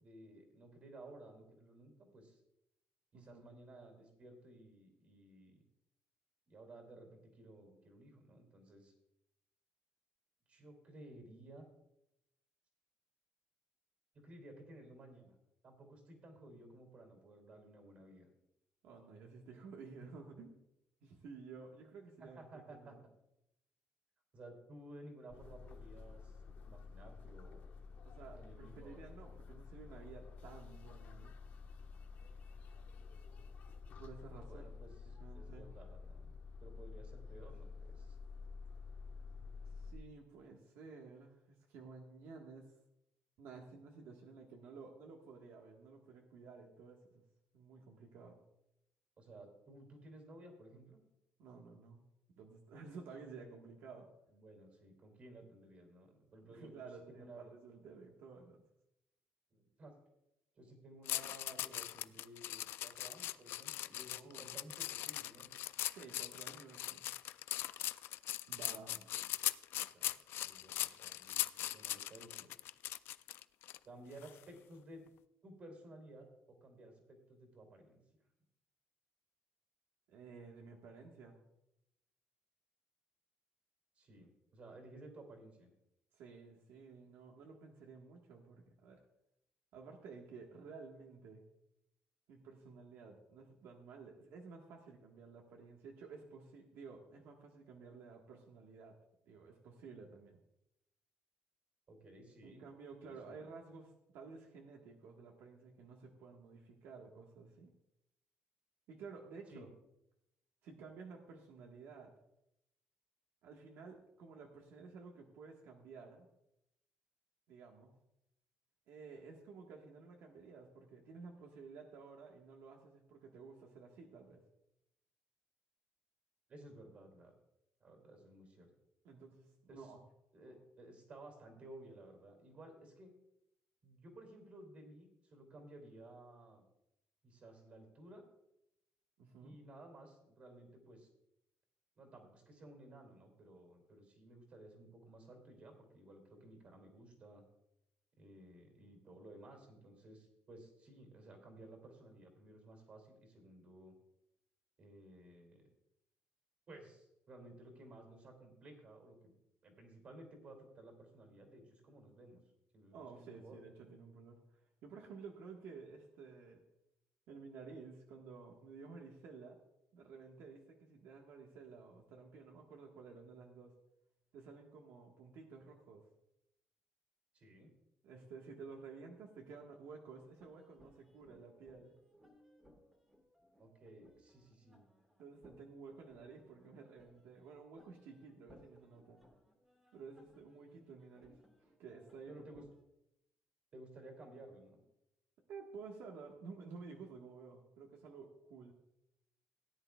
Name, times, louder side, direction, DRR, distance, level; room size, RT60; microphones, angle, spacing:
voice 1, 0.0-2.4 3.1-5.6 6.5-8.9 10.5-11.7 14.1-15.3 15.6-18.3 22.2-23.0 24.3-26.4 26.6-27.7 28.4-29.1 34.5-36.3 36.6-38.2 49.2-51.0 54.3-57.5 59.5-59.9 60.5-65.5 68.5-69.2 69.7-72.5 73.8-75.0 75.4-78.0 84.0-85.7 101.9-102.7 103.0-103.4 109.5-109.7 126.5-127.3 127.8-128.7 129.7-129.9 130.3-133.1 133.8-136.6 137.2-138.2 139.4-141.1 142.0-147.4 148.2-153.9 154.8-155.6 156.7-159.3 159.6-162.4 162.7-163.6 177.3-177.7 183.6-184.8 192.3-192.7 193.7-194.8, right 1 dB, 35° right, 4 dB, 2.8 m, -56 dB
voice 2, 3.1-3.4 18.8-20.5 21.0-23.0 28.0-31.3 34.0-34.6 35.0-35.7 39.7-42.7 43.4-47.2 47.5-48.4 51.4-52.0 52.4-54.1 56.5-58.6 64.1-64.5 65.9-67.0 68.5-69.0 80.1-81.4 86.1-89.0 89.7-91.4 92.3-99.0 99.3-100.4 102.4-107.7 108.9-109.7 110.6-112.1 113.4-116.3 117.5-117.9 118.9-124.4 129.0-130.0 139.2-139.6 162.9-164.4 164.8-166.6 167.3-169.6 169.9-173.7 174.3-176.1 178.0-181.9 185.2-189.2 189.9-191.3 191.6-192.4 195.5-198.7, right 4 dB, 80° right, 1 dB, 1.4 m, -53 dB
sound 1, 25.3-39.9, left 4 dB, 50° left, 1.2 m, -50 dB
sound 2, 61.1-73.8 74.2-74.4, left 13 dB, 70° left, 0.3 m, -40 dB
sound 3, 180.4-192.8, equal, 10° right, 1.6 m, -66 dB
17.5 x 10.5 x 2.3 m, 0.82 s
cardioid pair, 180°, 4 cm